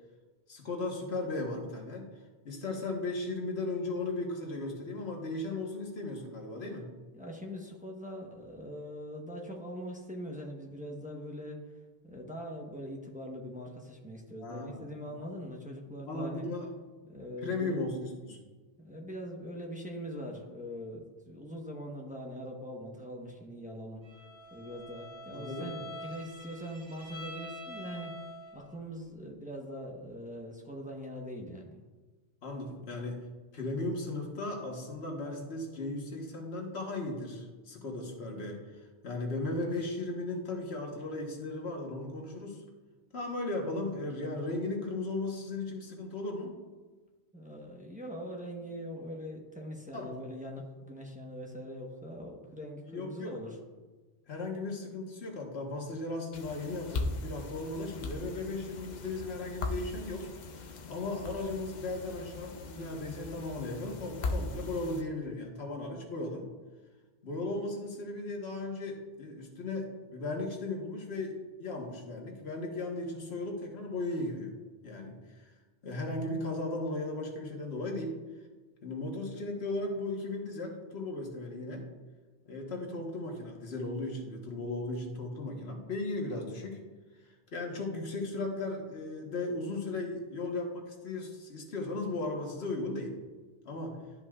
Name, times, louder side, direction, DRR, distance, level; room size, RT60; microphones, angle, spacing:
voice 1, 0.5-2.1 2.4-6.9 14.4-15.1 16.1-16.7 17.4-18.4 25.3-25.7 32.4-33.2 33.5-42.6 43.1-46.5 49.9-50.2 52.8-53.4 54.3-60.3 60.9-66.5 67.2-74.5 74.8-75.5 75.8-78.1 78.8-81.8 82.4-86.8 87.2-93.2 93.6-94.0, left 2 dB, 85° left, 1 dB, 1.5 m, -36 dB
voice 2, 7.1-11.6 12.0-16.4 17.0-17.8 18.8-24.0 24.5-28.1 28.5-31.8 47.3-53.6, equal, 10° right, 0 dB, 0.9 m, -42 dB
Bowed string instrument, 24.0-28.7, equal, 25° right, 1.2 m, -46 dB
sound 1, 56.3-65.0, left 3 dB, 50° left, 0.7 m, -39 dB
12.0 x 5.4 x 2.4 m, 1.3 s
omnidirectional pair, 1.0 m